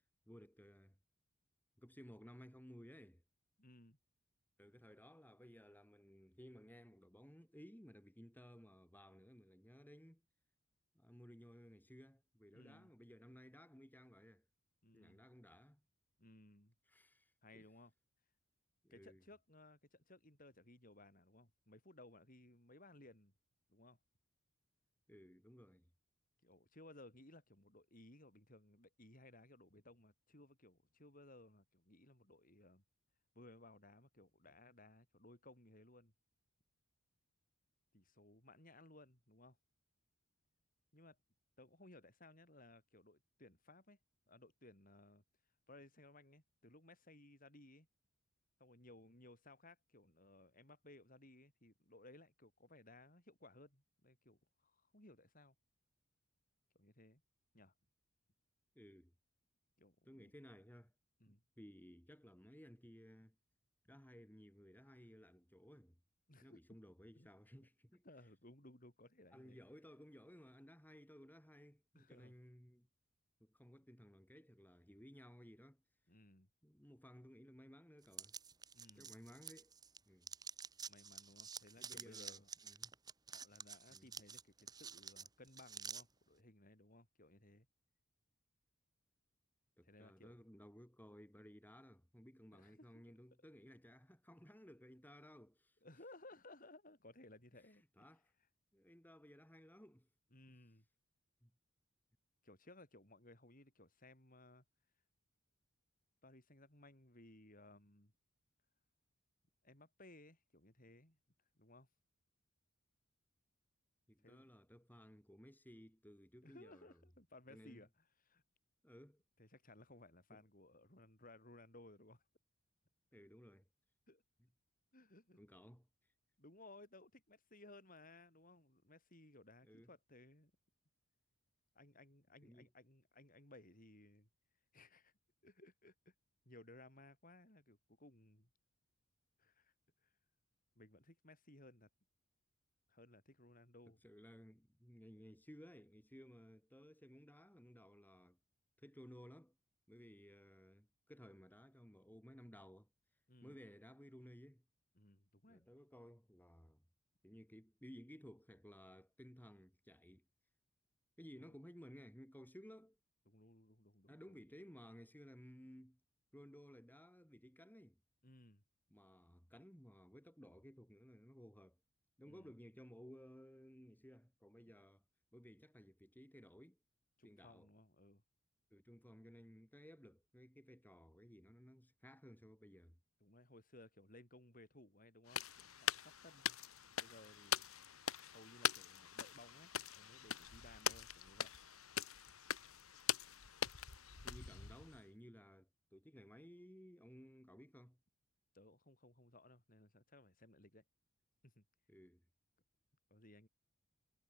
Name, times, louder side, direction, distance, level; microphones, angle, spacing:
voice 1, 0.3-1.0 1.8-3.2 4.6-10.2 10.9-14.5 14.9-15.8 16.9-17.7 18.8-19.2 25.1-25.9 58.7-59.1 60.0-60.9 61.3-63.4 63.9-66.0 66.4-68.0 69.3-72.9 73.4-75.8 76.6-78.3 78.9-79.7 80.1-80.3 81.8-82.9 83.9-84.1 89.8-95.8 97.5-98.3 98.7-100.1 101.4-101.5 114.1-117.0 117.5-117.8 118.8-119.2 123.1-123.6 125.4-126.1 129.6-129.9 132.4-132.7 144.0-148.4 148.8-149.6 149.9-152.9 153.4-154.6 155.5-156.8 157.2-160.2 161.2-163.0 164.1-166.0 166.3-168.0 168.9-171.8 172.2-175.0 175.3-176.8 177.2-177.7 178.7-183.0 194.2-198.0 201.9-202.2, equal, 10° left, 4.4 m, -59 dB
voice 2, 3.6-4.0 12.5-12.9 14.8-15.3 16.2-16.7 17.4-17.9 18.9-23.3 23.7-24.0 26.4-32.8 33.4-36.1 37.9-39.6 40.9-41.2 41.6-44.0 44.3-45.2 45.7-47.9 48.6-55.6 56.8-57.2 57.5-57.7 59.8-60.3 61.2-61.4 66.3-66.6 67.2-67.3 68.0-69.6 72.0-72.3 76.1-76.5 78.7-79.1 80.9-82.5 83.3-87.7 89.8-90.4 92.5-93.0 95.8-98.1 100.3-100.9 102.4-104.6 106.2-108.1 109.6-111.2 111.6-111.9 114.2-114.5 116.4-117.9 118.3-118.4 119.4-122.2 124.1-124.2 124.9-125.4 126.4-130.5 131.8-134.3 134.7-135.1 135.4-136.1 136.5-138.5 139.4-139.7 140.0-140.1 140.8-141.9 142.9-144.0 153.3-153.6 155.0-155.7 161.4-161.6 163.3-164.4 168.2-168.6 172.3-172.5 177.2-178.2 183.2-186.6 187.0-187.6 188.3-191.5 198.5-200.8 201.4-201.7 203.1-203.5, left 2 dB, 40° left, 6.9 m, -61 dB
sound 1, 78.1-80.0 80.2-86.0, right 6 dB, 20° right, 1.1 m, -50 dB
sound 2, 185.3-195.0, left 9 dB, 80° left, 1.9 m, -43 dB
head